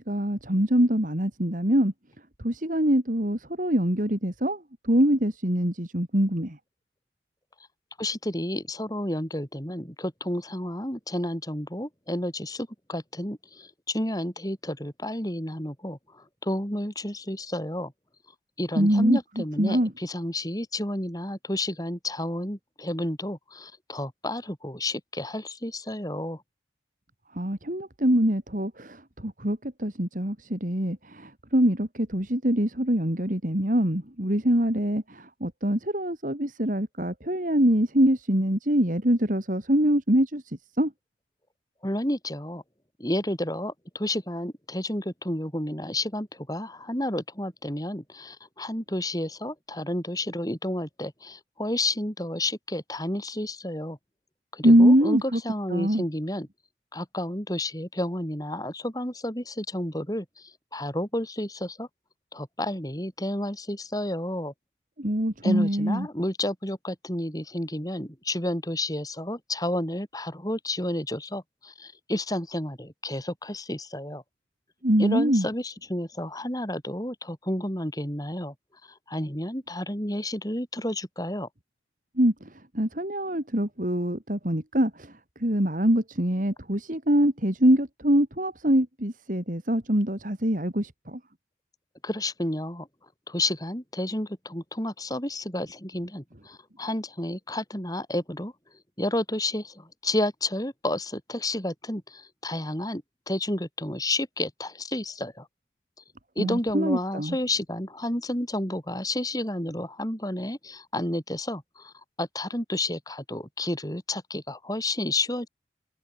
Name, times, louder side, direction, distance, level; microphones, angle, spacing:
voice 1, 0.1-1.9 2.4-6.6 18.7-19.2 19.6-19.9 27.3-40.9 54.6-55.4 55.7-56.0 65.0-66.1 74.8-75.5 82.2-82.5 82.7-85.1 85.4-91.2 106.4-107.4, equal, 45° right, 3.1 m, -24 dB
voice 2, 8.0-17.9 18.6-26.4 41.8-42.6 43.0-54.0 54.5-56.5 56.9-61.9 62.3-64.5 65.4-74.2 75.0-78.5 78.8-81.5 92.0-92.9 93.3-98.5 99.0-105.5 106.4-115.5, left 1 dB, 20° left, 5.9 m, -31 dB
head